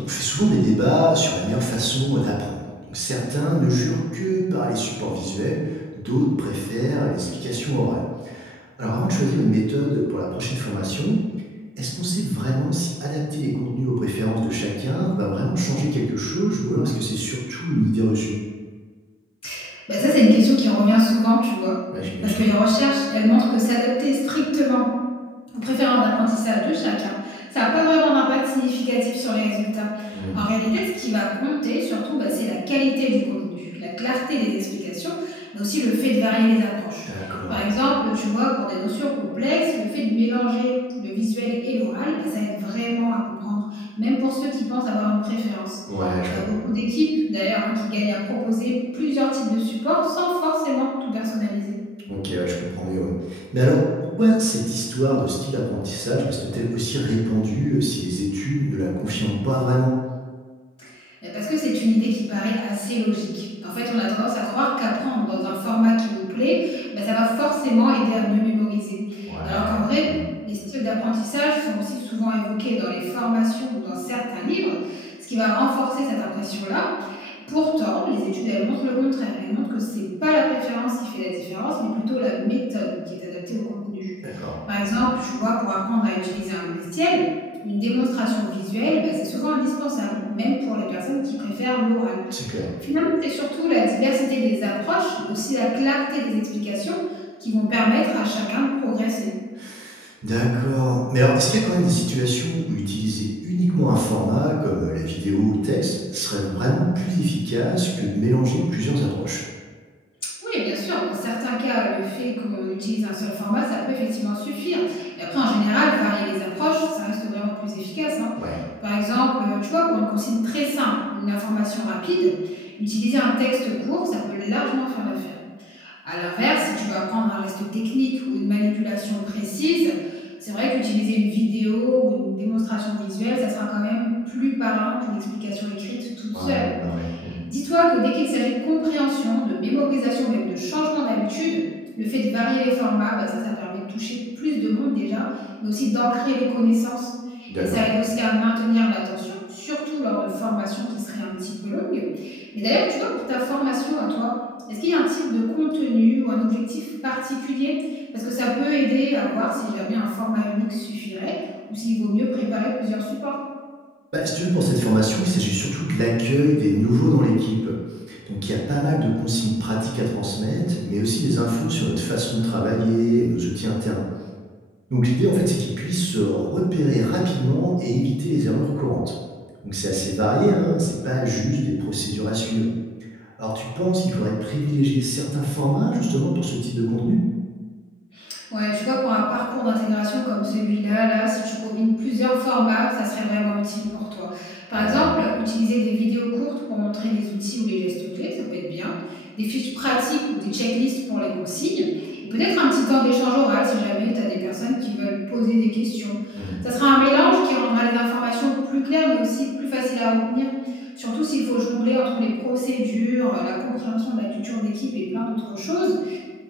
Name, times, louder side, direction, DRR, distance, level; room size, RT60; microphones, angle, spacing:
voice 1, 0.0-11.2 11.8-18.4 21.9-22.4 30.1-30.4 37.1-37.6 45.9-46.4 52.1-60.0 69.3-69.8 70.1-70.2 84.2-84.6 92.3-92.7 99.6-109.4 118.4-118.6 136.3-137.4 147.5-147.8 164.1-167.8 168.1-174.1 174.9-179.1 179.6-182.7 183.4-187.2 194.7-195.1 206.3-206.6, equal, 65° right, -3 dB, 0.7 m, -22 dB
voice 2, 19.4-21.8 22.2-24.9 25.5-45.8 46.3-51.7 60.8-70.1 70.4-87.2 87.6-92.5 92.9-99.3 110.4-118.3 118.8-136.7 137.0-141.6 142.0-154.3 154.7-161.3 161.7-163.3 188.1-216.2, left 1 dB, 30° left, -8 dB, 1.1 m, -23 dB
3.8 x 2.9 x 2.6 m, 1.5 s
head